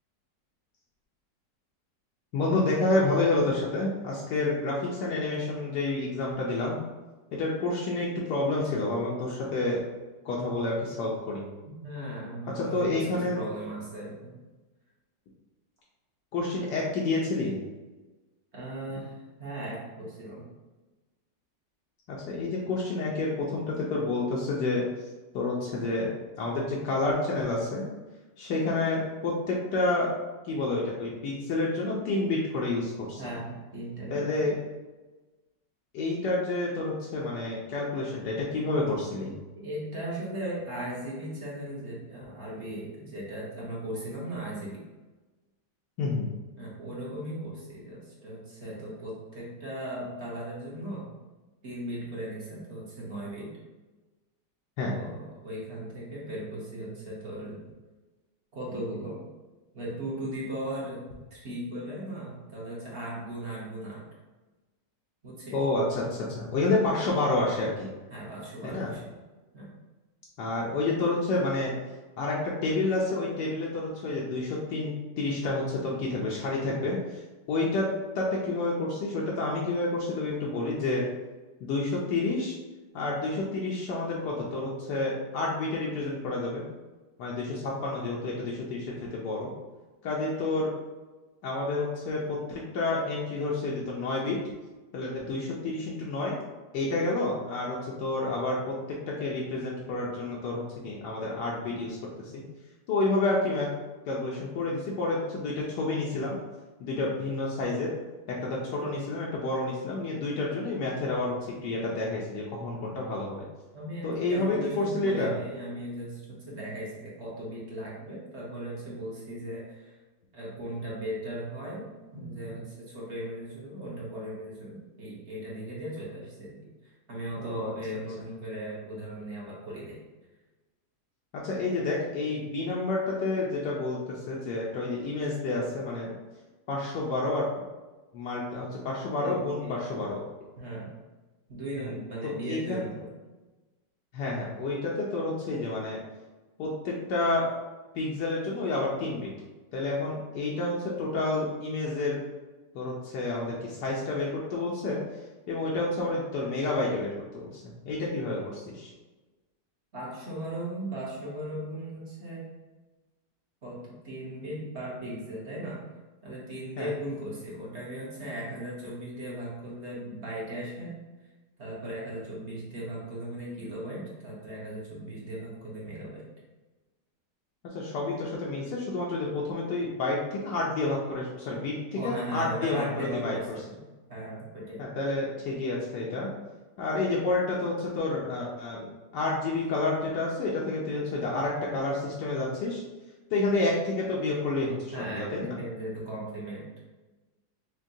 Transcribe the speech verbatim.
বন্ধু, দেখা হয়ে ভালোই হলো তোর সাথে। আজকের গ্রাফিক্স এন্ড অ্যানিমেশন যেই এক্সামটা দিলাম, এটার কোশ্চিনে একটু প্রবলেম ছিল, ভাবলাম তোর সাথে কথা বলে আর কি সলভ করি। হ্যাঁ, আচ্ছা, তো আমারও কিছু এইখানে কিছু প্রবলেম আছে। কোশ্চিন এক কি দিয়েছিলি? আহ হ্যাঁ, এক তো ছিল। আচ্ছা, এই যে কোশ্চিন একের প্রথমটাতে তোর বলতেছে যে তোর হচ্ছে যে আমাদের যে কালার চ্যানেল আছে সেখানে প্রত্যেকটা, কি বলে ওইটাকে, ওই পিক্সেলের জন্য তিন বিট করে ইউজ করছে। হ্যাঁ হ্যাঁ, তিনটা বিট। তাইলে এইটার যে তোর হচ্ছে মানে ক্যালকুলেশনটা, এটা কিভাবে করছিলি? এটা আসলে আরজিবি চ্যানেল, যে আরবি, যেটা আমরা করছিলাম না, আরজিবি। হুম হুম। ওরকমই করছি। জাস্ট হচ্ছে তো প্রত্যেকটা কালারের জন্য তিন বিট করে নিছে, তো হচ্ছে নয় বিট। হ্যাঁ। তো ওইখান থেকে বের করছি হচ্ছে তোর কতগুলো, two to the power three করে না, তাহলে হচ্ছে আট গুণ আট গুণ আট, ও বুঝছিস? আচ্ছা আচ্ছা আচ্ছা, ওইখানে পাঁচশো বারো আসে আর কি, হ্যাঁ, পাঁচশো তাই বারো না? আসে। হ্যাঁ আর ওই যে তোর হচ্ছে মানে আর একটা টেবিল আছে, ওই টেবিলে তোর হচ্ছে ওই যে দুইশো তিন তিরিশটা হচ্ছে তোর কি থাকবে, সারি থাকবে। ওইটা তাতে কিভাবে করছিস? ওইটা তো আমি কিভাবে করছি তোকে একটু বলি যে দুইশো তিরিশ, আর দুইশো তিরিশ আমাদের কত তোর হচ্ছে আট বিটে রিপ্রেজেন্ট করা যাবে, মানে দুইশো ছাপ্পান্ন, যেহেতু এটা দুইশো তিরিশের চাইতে বড়। কাজেই তোর আমাদের হচ্ছে প্রত্যেকটা এন্ট্রি ধরছে এই যে তোর নয় বিট। তাহলে দুইশো তিরিশ ইন্টু নয়, এইটা গেল। আর হচ্ছে তোর আবার প্রত্যেকটাকে রিপ্রেজেন্ট করার জন্য তোর হচ্ছে কি আমাদের আট বিট ইউজ করতেছি। তো ওইভাবে আর কি ম্যাথ ক্যালকুলেশন করে দিছি। পরে হচ্ছে দুইটা ছবি নিছিলাম, দুইটা ভিন্ন সাইজের, একটা তোর ছোট নিছিলাম, একটা বড় নিছিলাম, নিয়ে দুইটার জন্য ম্যাথের আবার হচ্ছে একটু এটা দেখাইছি যে কখন কোনটা ভালো হয়। আমি তো এত এইভাবে কি ক্যালকুলেশন করছিলি করি এটা? নাই, আমি জাস্ট হচ্ছে দেখাইছি যে কত বিট লাগবে, তারপরে হচ্ছে বলছি যে আহ, কোনটা বেটার হয়, যে হচ্ছে ছোট ইমেজের জন্য, কোনটা বড় ইমেজের জন্য। এই এইটা লিখে দিয়ে চলে আসছে আর কি। আমি অত ও এ, আচ্ছা আচ্ছা। নতুন করে উদাহরণ নিয়ে আবার করি নাই। আচ্ছা, এই যে দেখ, এই বি নাম্বারটাতে যেটা বলতেছে যে একটা ওই যে ইমেজ দেয়া আছে, মানে পাঁচশো বারো আর মালটা হচ্ছে পাঁচশো বারো এই গুণ এই পাঁচশো বারো। হ্যাঁ, দুই হ্যাঁ, নম্বর মানে তো বি এর দুই এইখান, নম্বর। হ্যাঁ হ্যাঁ, ওইটাতে তোর হচ্ছে এই যে মানে প্রত্যেকটা পিক্সেলের জন্য ওই আবার তিন বিট। তাহলে এখন এইটা হচ্ছে টোটাল ইমেজের তোর হচ্ছে আমাদের কি সাইজটা বের করতে বলছে, এবং ওইটা হচ্ছে আবার তোর মেগাবাইটে বের করতে বলছে। এইটা কিভাবে করছিস? পাঁচশো বারো গুণ পাঁচশো বারো গুণ হচ্ছে কত, তিন বিট পার পিক্সেল, তাই না? তাহলে তিন দিয়ে হ্যাঁ। গুণ করছি, ওটাকে হচ্ছে এক হাজার চব্বিশ দিয়ে ভাগ করলে বাইটে আসে। তারপর এক হাজার চব্বিশ দিয়ে ভাগ করলে মানে কিলোবাইট, তারপর এক হাজার চব্বিশ দিয়ে ভাগ করলে মেগাবাইট। আচ্ছা, সবই তোর সাথে মিলছে, শুধুমাত্র যে প্রথমে তুই বাইট থেকে আট দিয়ে ভাগ করে, সরি, বিট ও থেকে হ্যাঁ হ্যাঁ, আট ওটা দিয়ে ভাগ আট করে দিয়ে তুই ভাগ বাইট করছি। করছিস। হ্যাঁ হ্যাঁ, ওইটাই। হ্যাঁ, তাহলে ঠিকই আছে এটা। আর এই যে পরেরটা তো হচ্ছে তোর আট জিবি কালার যেটা আছে, এটা থেকে তুই হচ্ছে আর একটা কালার সিস্টেমে যাচ্ছিস। তো এখান থেকে এক থেকে তো বিয়োগ করলেই হচ্ছে হ্যাঁ, এক সবগুলা, তাই না? থেকে যেহেতু কমপ্লিমেন্ট।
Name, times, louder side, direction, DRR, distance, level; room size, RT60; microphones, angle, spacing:
voice 1, 2.3-6.8 7.3-9.8 10.2-11.4 12.5-13.4 16.3-17.6 22.1-24.8 25.3-26.1 26.4-27.9 28.4-30.1 30.5-33.2 34.1-34.5 35.9-39.3 46.0-46.3 54.8-54.9 65.5-67.9 68.6-68.9 70.4-71.7 72.2-77.2 77.5-77.9 78.1-81.1 81.6-82.6 82.9-86.7 87.2-89.5 90.0-90.7 91.4-94.4 94.9-96.4 96.7-98.8 99.1-102.0 102.2-102.4 102.9-103.7 104.1-106.4 106.8-107.9 108.3-111.3 111.6-113.4 114.0-115.3 127.4-127.7 131.3-136.1 136.7-137.5 138.1-140.2 141.8-141.9 142.2-142.8 144.1-146.0 146.6-147.5 147.9-149.3 149.7-152.2 152.7-155.0 155.5-158.9 166.8-166.9 177.6-183.4 184.8-186.3 186.8-188.9 189.1-192.8 193.3-195.6, left 2 dB, 75° left, -4 dB, 1.2 m, -29 dB
voice 2, 11.7-14.4 18.5-20.5 33.2-34.6 39.5-44.8 46.6-51.1 51.6-53.5 54.9-57.6 58.5-59.2 59.7-64.1 65.2-65.6 68.1-69.1 69.5-69.7 113.7-120.0 120.3-130.0 139.2-139.8 140.6-140.9 141.5-143.1 159.9-162.5 163.6-165.8 166.2-170.9 171.6-176.3 182.0-183.8 184.1-184.8 194.9-196.7, right 1 dB, 45° right, -5 dB, 1.2 m, -37 dB
6.1 x 2.2 x 2.7 m, 1.2 s
omnidirectional pair, 1.9 m